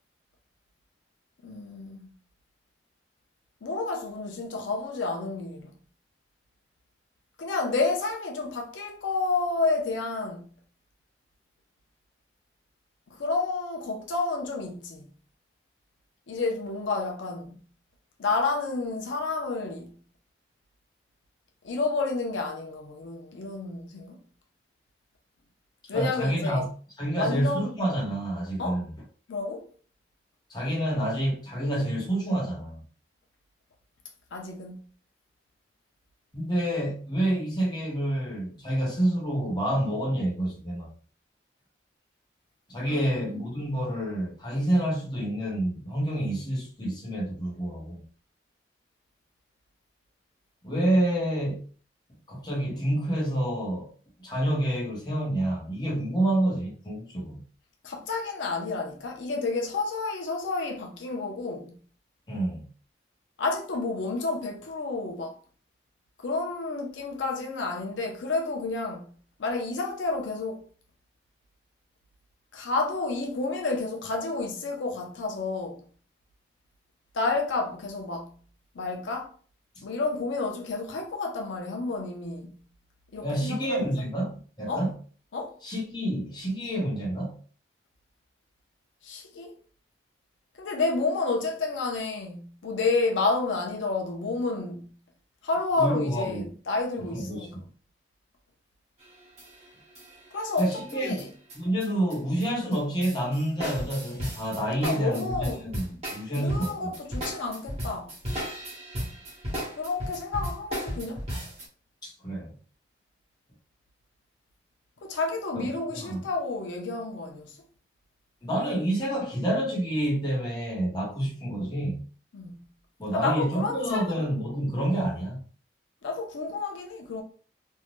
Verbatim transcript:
음, 모르겠어. 근데 진짜 가보지 않은 길이라. 그냥 내 삶이 좀 바뀔 거에 대한 그런 걱정은 좀 있지. 이제 뭔가 약간 나라는 사람을 이- 잃어버리는 게 아닌가 뭐 이런 이런 생각? 그러니까 왜냐면 이제 자기가 자기가 제일 완전 소중하잖아, 어? 아직은. 뭐라고? 자기는 아직 자기가 제일 소중하잖아. 아직은. 근데 왜 이 세계를 자기가 스스로 마음 먹었냐 이거지, 내 말. 자기의 음, 모든 거를 다 희생할 수도 있는 환경이 있을 수도 있음에도 불구하고 왜 갑자기 딩크에서 자녀 계획을 세웠냐? 이게 궁금한 거지, 궁극적으로. 갑자기는 아니라니까? 이게 되게 서서히 서서히 바뀐 거고 응. 아직도 뭐 엄청 백 퍼센트 그런 느낌까지는 아닌데 그래도 그냥 만약 이 상태로 계속 가도 이 고민을 계속 가지고 있을 것 같아서 나을까 계속 막 말까? 뭐 이런 고민 어차피 계속 할 것 같단 말이야. 한 번 이미 이렇게 그냥 시기의 생각하면서. 문제인가? 어? 약간? 어? 시기, 시기의 문제인가? 시기? 근데 내 몸은 어쨌든 간에 뭐 내 마음은 아니더라도 몸은 하루하루 늙어가고 이제 나이 들고 그런 있으니까. 거지. 그래서 그냥 시기의 어차피 문제도 무시할 순 없지. 남자, 여자든 다 나이에 그러니까 대한 너무 문제는 무시할 순 늙는 없고. 것도 좋진 않겠다. 그렇게 생각을 하는 거지 그냥. 그래. 그 자기도 미루기 싫다고 얘기한 거 아니었어? 나는 이세가 기다려주기 때문에 낳고 싶은 거지. 응. 뭐 아, 나도 나이 그런 삶, 쫓겨나든 뭐든 그런 게 아니야. 나도 궁금하긴 해. 그런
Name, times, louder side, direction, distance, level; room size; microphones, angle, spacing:
voice 1, 1.4-2.1 3.6-5.7 7.4-10.5 13.1-15.1 16.3-17.6 18.2-19.9 21.6-24.2 25.9-26.6 27.2-27.7 28.6-28.8 29.3-29.7 34.3-34.8 42.9-43.4 57.8-61.8 63.4-65.4 66.2-69.0 69.4-70.6 72.5-75.8 77.1-78.3 78.8-79.3 79.8-82.5 83.1-83.9 84.7-84.8 85.3-85.6 89.0-89.5 90.6-94.9 95.4-97.6 100.3-101.3 104.8-105.7 106.4-108.1 109.7-111.2 115.0-117.6 122.3-122.5 123.1-124.2 126.0-127.2, left 3 dB, 90° left, 0.5 m, -30 dB
voice 2, 25.9-26.7 27.0-28.9 30.5-32.8 36.3-40.9 42.7-48.0 50.6-51.7 52.3-53.9 54.2-57.4 62.3-62.7 83.2-84.9 85.6-87.4 95.8-96.5 97.0-97.6 100.6-101.3 101.5-105.3 105.6-106.9 112.0-112.5 115.5-115.6 115.9-116.3 118.4-122.0 123.0-125.4, right 1 dB, 25° left, 0.8 m, -28 dB
sound 1, 99.0-99.7 100.0-102.4 102.7-111.7, equal, 35° right, 1.0 m, -35 dB
2.6 x 2.1 x 3.0 m
head